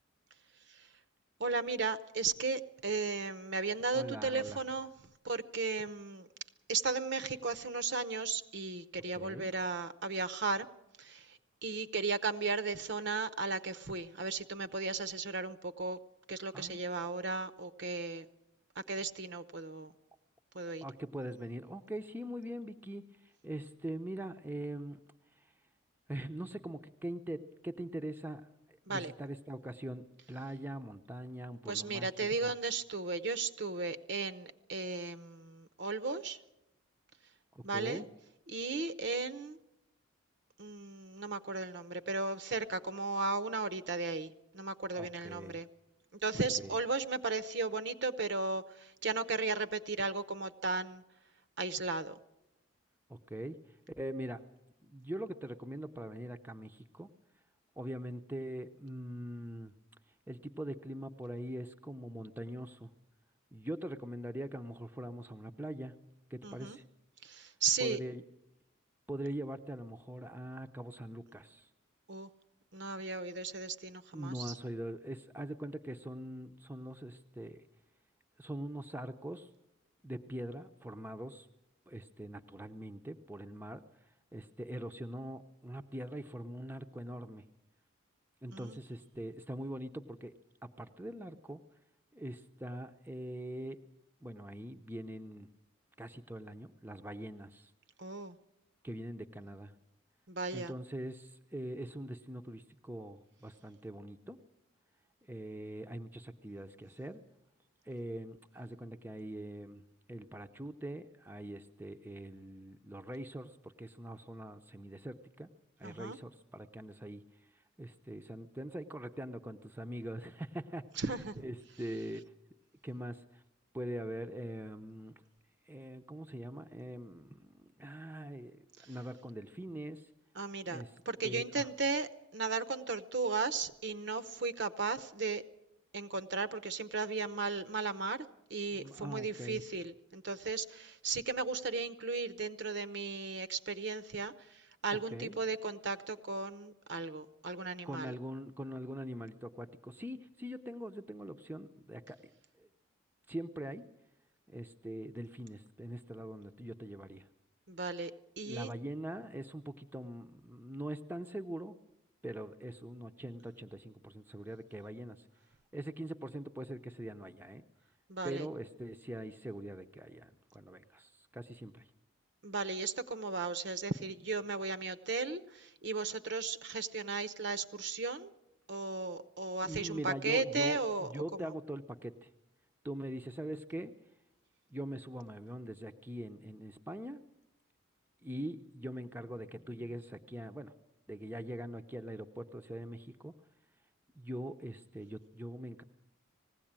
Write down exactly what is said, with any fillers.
Hola, mira, es que eh, me habían dado tu Hola, hola. teléfono porque mm, he estado en México hace unos años y quería Sí, volver a, a viajar y quería cambiar de zona a la que fui. A ver si tú me podías asesorar un poco qué es lo que se ah, lleva ahora o qué, a qué destino puedo, puedo ir. ¿a qué puedes venir? Ok, sí, muy bien, Vicky. Este, mira, em, eh, no sé como que qué, inte- qué te interesa Vale, visitar esta ocasión. Playa, montaña, un pues pueblo mira, te digo mágico. dónde estuve. Yo estuve en em, Olbos, Ok, ¿vale? Y en Mm, no me acuerdo el nombre, pero cerca, como a una horita de ahí. No me acuerdo bien ok, el nombre. ok. Entonces, Olbos me pareció bonito, pero ya no querría repetir algo como tan aislado. Ok, eh, mira, yo lo que te recomiendo para venir acá a México, obviamente mm, el tipo de clima por ahí es como montañoso. Yo te recomendaría que a lo mejor fuéramos a una playa. ¿Qué te Ujú. parece? Sí, Podría, podría llevarte a lo mejor a Cabo San Lucas. uh, no había oído ese destino No has jamás. oído, es, haz de cuenta que son, son los, este, son unos arcos de piedra formados, este, naturalmente por el mar. Este, erosionó una piedra y formó un arco enorme. Mm, Entonces, este, está muy bonito porque aparte del arco, está, eh, bueno, ahí vienen casi todo el año las ballenas oh, que vienen de Canadá. vaya. Entonces, eh, es un destino turístico bastante bonito. Eh, hay muchas actividades que hacer. Eh, haz de cuenta que hay eh, el parachute, hay este, el, los racers, porque es una zona semidesértica. Hay Ajá. racers para que andes ahí, este, te andes ahí correteando con tus amigos. este, ¿Qué más puede haber? Eh, eh, ¿Cómo se llama? Eh, ay, nadar con delfines. Ah, mira, porque yo Este, ah, intenté nadar con tortugas y no fui capaz de encontrar, porque siempre había mal, mala mar y fue ah, muy ok. difícil. Entonces, sí que me gustaría incluir dentro de mi experiencia Ok. algún tipo de contacto con algo, algún Con animal. algún, con algún animalito acuático. Sí, sí, yo tengo, yo tengo la opción de acá. eh, Siempre hay este delfines en este lado donde te- yo te llevaría. Vale, La y ballena es un poquito, mm, no es tan seguro, pero es un ochenta-ochenta y cinco por ciento de seguridad de que hay ballenas. Ese quince por ciento puede ser que ese día no haya, ¿eh? vale, Pero este, sí hay seguridad de que haya cuando vengas. Casi siempre hay. vale, ¿y esto cómo va? O sea, es decir, yo me voy a mi hotel y vosotros gestionáis la excursión o, o hacéis un Mira, yo, paquete yo, o, o yo te cómo. hago todo el paquete. Tú me dices, ¿sabes qué? Yo me subo a mi avión desde aquí en, en España y yo me encargo de que tú llegues aquí a, bueno, de que ya llegando aquí al aeropuerto de Ciudad de México, yo, este, yo, yo me encargo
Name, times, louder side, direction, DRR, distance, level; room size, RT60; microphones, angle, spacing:
voice 1, 1.4-4.9 5.2-6.3 6.7-10.7 11.0-16.0 16.3-18.2 18.9-19.9 20.5-20.8 28.9-29.1 31.7-36.4 37.6-38.0 38.5-39.6 40.6-45.7 46.2-51.0 51.6-52.2 66.4-66.8 67.2-68.0 72.1-72.3 72.7-74.5 88.5-88.8 98.0-98.4 100.3-100.7 115.8-116.2 121.0-121.4 130.4-135.4 135.9-148.1 157.7-158.1 158.4-158.7 168.1-168.5 172.4-178.3 178.7-181.1, right 4 dB, 55° right, 13 dB, 0.8 m, -35 dB
voice 2, 3.9-4.6 9.2-9.5 16.5-16.8 20.8-25.0 25.4-25.5 26.1-32.1 32.4-32.5 37.5-38.1 44.9-45.6 46.6-46.8 53.1-53.6 54.0-54.4 54.8-57.1 57.8-59.7 60.3-62.9 63.5-66.0 66.3-66.8 67.8-68.2 69.1-71.7 74.1-77.6 78.4-79.5 80.0-81.5 81.9-83.8 84.3-87.4 88.4-90.3 90.6-91.6 92.1-93.8 94.2-95.5 96.0-97.7 98.8-99.7 100.5-104.4 105.3-107.2 107.9-109.8 110.1-115.5 115.8-117.2 117.8-120.9 121.4-122.3 122.8-123.4 123.7-125.1 125.7-130.1 130.7-130.9 131.2-131.7 138.7-139.6 145.1-145.4 147.9-152.3 152.6-152.7 153.3-153.9 154.5-157.2 158.5-161.7 162.2-165.3 165.7-167.6 168.2-171.9 179.6-182.3 182.8-183.9 184.7-187.2 188.2-190.7 191.1-193.3 194.2-195.8, right 1 dB, 10° right, 6 dB, 0.6 m, -43 dB
20.0 x 16.0 x 8.8 m, 0.89 s
head